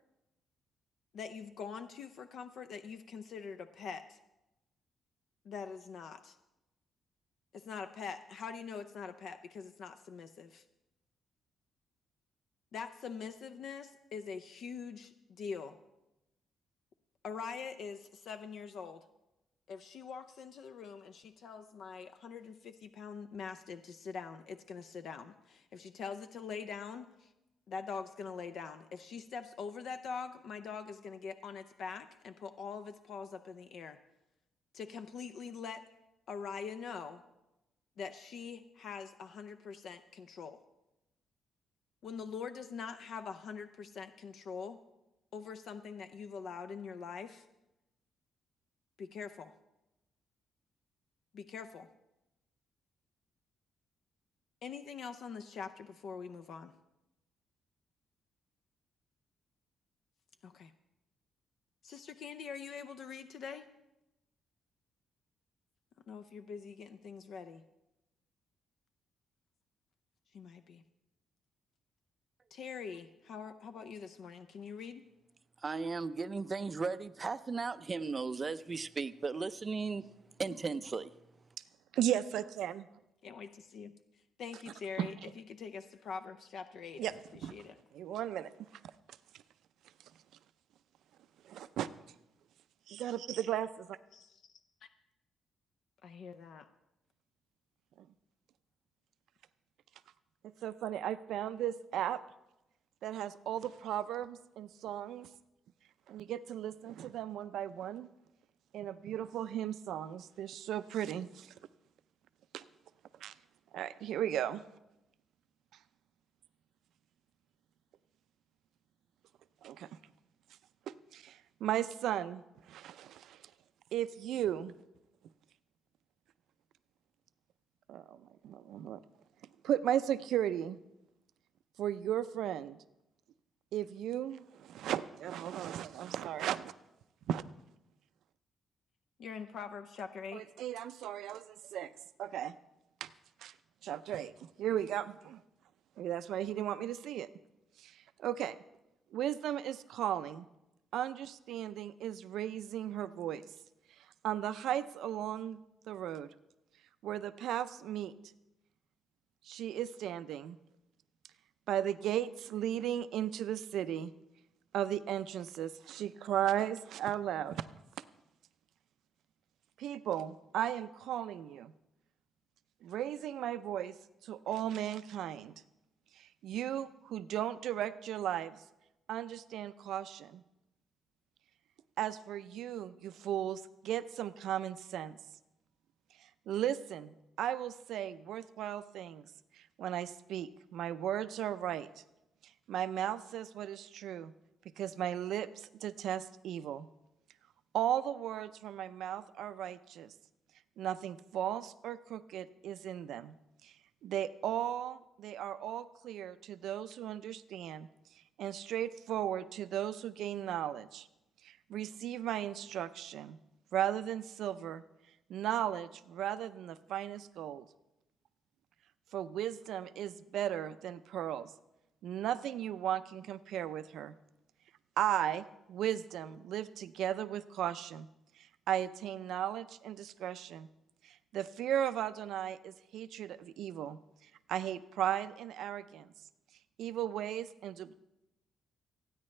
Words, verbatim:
that you've gone to for comfort that you've considered a pet that is not. It's not a pet. How do you know it's not a pet? Because it's not submissive. That submissiveness is a huge deal. Araya is seven years old. If she walks into the room and she tells my one hundred fifty pound Mastiff to sit down, it's going to sit down. If she tells it to lay down, that dog's going to lay down. If she steps over that dog, my dog is going to get on its back and put all of its paws up in the air to completely let Araya know that she has one hundred percent control. When the Lord does not have one hundred percent control over something that you've allowed in your life, be careful. Be careful. Anything else on this chapter before we move on? Okay. Sister Candy, are you able to read today? I don't know if you're busy getting things ready. She might be. Terry, how, how about you this morning? Can you read? I am getting things ready, passing out hymnals as we speak, but listening intensely. Yes, I can. Can't wait to see you. Thank you, Terry. If you could take us to Proverbs chapter eight, yep. I appreciate it. You one minute. You gotta put the glasses on. I hear that. It's so funny. I found this app that has all the Proverbs and songs, and you get to listen to them one by one in a beautiful hymn songs. They're so pretty. All right, here we go. Okay. My son, if you, oh my God, hold on. Put my security for your friend, if you, oh, hold on a second, I'm sorry. You're in Proverbs chapter eight? Oh, it's eight, I'm sorry, I was in six. Okay. Chapter eight, here we go. Maybe that's why he didn't want me to see it. Okay. Wisdom is calling. Understanding is raising her voice. On the heights along the road, where the paths meet, she is standing. By the gates leading into the city of the entrances, she cries out loud. People, I am calling you, raising my voice to all mankind. You who don't direct your lives, understand caution. As for you, you fools, get some common sense. Listen, I will say worthwhile things when I speak. My words are right. My mouth says what is true, because my lips detest evil. All the words from my mouth are righteous. Nothing false or crooked is in them. They all, they are all clear to those who understand, and straightforward to those who gain knowledge. Receive my instruction rather than silver, knowledge rather than the finest gold. For wisdom is better than pearls. Nothing you want can compare with her. I, wisdom, live together with caution. I attain knowledge and discretion. The fear of Adonai is hatred of evil. I hate pride and arrogance, evil ways and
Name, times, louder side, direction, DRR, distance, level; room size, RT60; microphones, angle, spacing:
voice 1, 1.1-4.2 5.4-6.4 7.5-10.6 12.7-15.8 17.2-19.0 19.7-27.3 27.7-34.0 34.7-35.8 36.3-37.2 38.0-40.6 42.0-44.8 45.3-47.5 49.0-49.5 51.3-51.9 54.6-56.7 60.4-60.7 61.8-63.6 66.1-67.6 70.3-70.8 72.5-75.0 83.2-83.9 84.4-87.1 87.5-87.8 94.1-94.5 94.8-94.9 96.0-96.7 139.2-140.4, left 6 dB, 60° left, 9 dB, 0.6 m, -44 dB
voice 2, 75.6-80.1 80.4-81.1, right 4 dB, 25° right, 13 dB, 0.4 m, -36 dB
voice 3, 81.9-82.9 85.0-85.1 87.0-87.1 87.4-87.5 87.9-88.5 91.4-91.9 92.9-94.0 98.0-98.1 100.6-102.2 103.0-105.3 106.1-108.1 108.7-111.5 112.5-112.6 113.2-113.3 113.7-114.6 119.6-119.9 120.9-122.4 122.7-123.5 123.9-124.7 127.9-129.0 129.6-130.8 131.8-132.8 133.7-136.7 137.3-137.4 140.3-141.9 142.2-142.5 143.0-143.1 143.4-143.5 143.8-145.4 146.0-147.3 147.8-148.6 149.1-150.5 150.9-153.4 154.2-155.6 155.9-156.3 157.0-158.1 159.4-160.6 161.7-164.1 164.7-167.6 169.8-171.7 172.8-174.0 174.2-175.5 176.2-178.6 179.1-180.4 182.0-185.2 186.2-189.3 189.5-191.9 192.7-194.3 194.8-196.9 197.7-200.1 200.8-203.3 203.6-203.7 204.0-207.9 208.4-211.1 211.4-213.4 213.7-214.8 215.3-217.6 219.1-221.5 222.0-224.1 225.0-228.1 228.4-230.7 231.0-234.0 234.5-236.1 236.8-237.9, right 11 dB, 85° right, 13 dB, 0.5 m, -36 dB
28.5 x 9.6 x 3.3 m, 0.93 s
cardioid pair, 150°, 0 cm